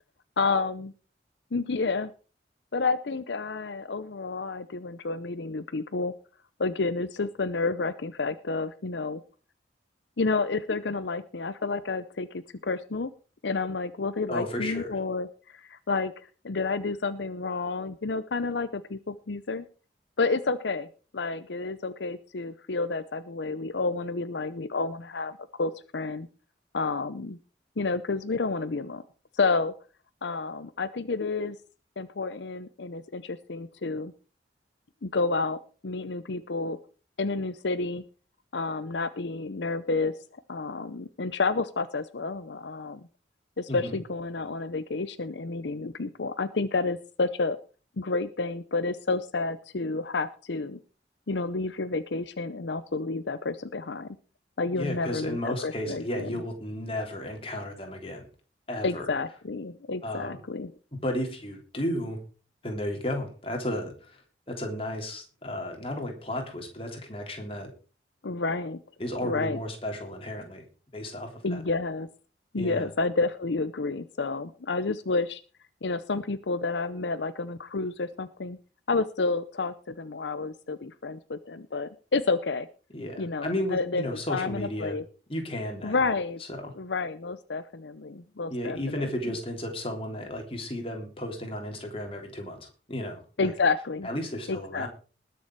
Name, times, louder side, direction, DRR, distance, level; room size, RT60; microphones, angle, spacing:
voice 1, 0.4-0.9 1.5-2.1 2.7-6.1 6.6-9.2 10.2-13.1 13.4-19.6 20.2-20.9 21.1-26.3 26.7-27.4 27.8-29.0 29.3-29.7 30.2-31.6 32.0-34.1 35.0-36.8 37.2-38.0 38.5-40.1 40.5-43.1 43.6-47.6 48.0-50.8 51.3-54.1 54.6-56.4 58.8-60.7 68.2-68.8 69.2-69.6 71.4-72.1 72.5-75.4 75.8-78.6 78.9-82.7 83.2-84.0 84.3-85.0 85.8-86.4 86.8-89.3 93.4-94.1 94.5-94.9, left 3 dB, 80° left, 12 dB, 0.7 m, -30 dB
voice 2, 14.3-15.0 43.7-44.0 54.8-58.3 58.7-59.0 60.0-60.4 60.9-62.2 62.6-64.2 64.5-67.7 69.0-70.6 70.9-71.6 72.5-72.9 82.9-85.0 85.3-86.0 86.5-86.7 88.5-93.5 94.0-94.9, left 1 dB, 30° left, 3 dB, 3.3 m, -33 dB
20.0 x 7.0 x 4.7 m, 0.36 s
head